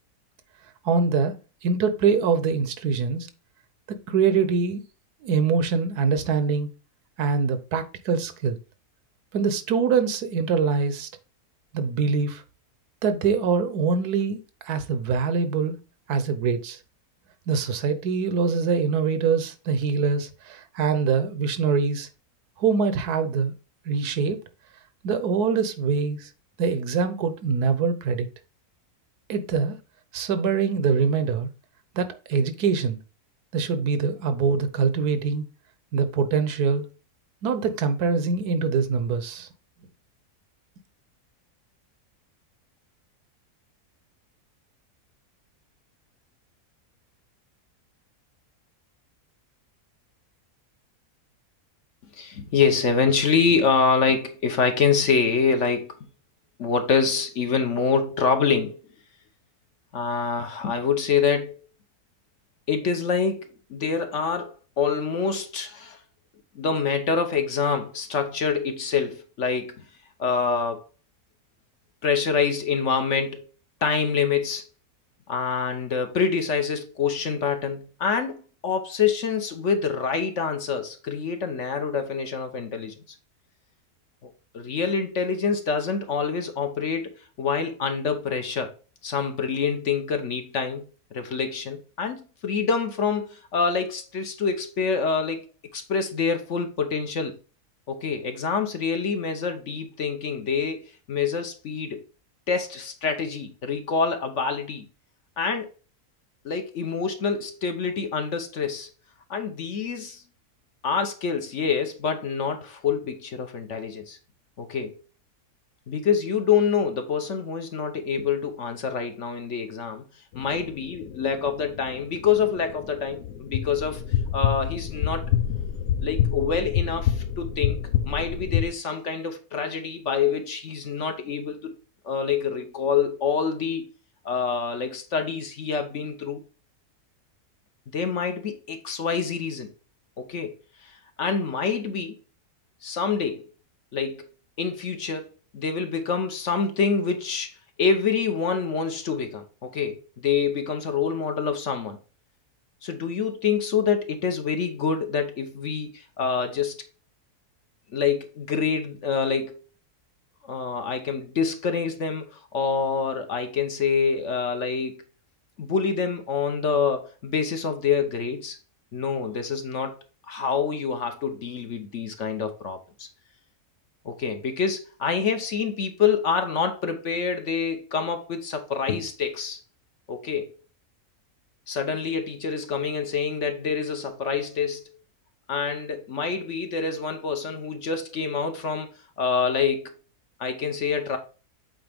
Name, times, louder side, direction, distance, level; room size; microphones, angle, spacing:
voice 1, 0.8-3.3 3.9-4.8 5.2-6.7 7.2-8.6 9.3-11.1 11.7-12.4 13.0-14.4 14.6-15.8 16.1-16.8 17.5-22.1 22.6-23.5 23.8-24.4 25.0-26.3 26.6-28.3 29.3-29.8 30.1-31.5 31.9-33.0 33.5-35.4 35.9-36.8 37.4-39.5, right 5 dB, 80° right, 1.3 m, -24 dB
voice 2, 52.1-56.1 56.6-58.8 59.9-61.6 62.7-66.0 66.5-69.8 70.2-70.8 72.0-73.5 73.8-74.6 75.3-82.9 84.2-88.7 89.0-90.8 91.1-95.5 95.7-97.4 97.9-100.8 101.1-102.0 102.5-104.8 105.4-105.7 106.4-108.9 109.3-110.2 110.8-114.2 114.6-114.9 115.9-120.0 120.3-124.0 124.3-125.3 126.0-127.8 128.1-131.7 132.0-133.9 134.2-136.4 137.9-139.7 140.2-140.5 140.8-140.9 141.2-142.2 142.8-143.5 143.9-144.3 144.6-152.0 152.8-156.8 157.9-159.6 160.4-165.0 165.6-168.6 168.9-170.0 170.3-173.1 174.0-179.6 180.1-180.5 181.7-184.8 185.5-188.9 189.2-189.9 190.4-191.2, left 6 dB, 55° left, 1.1 m, -26 dB
sound 1, 120.3-128.6, left 10 dB, 85° left, 1.3 m, -27 dB
7.9 x 4.3 x 3.5 m
omnidirectional pair, 1.6 m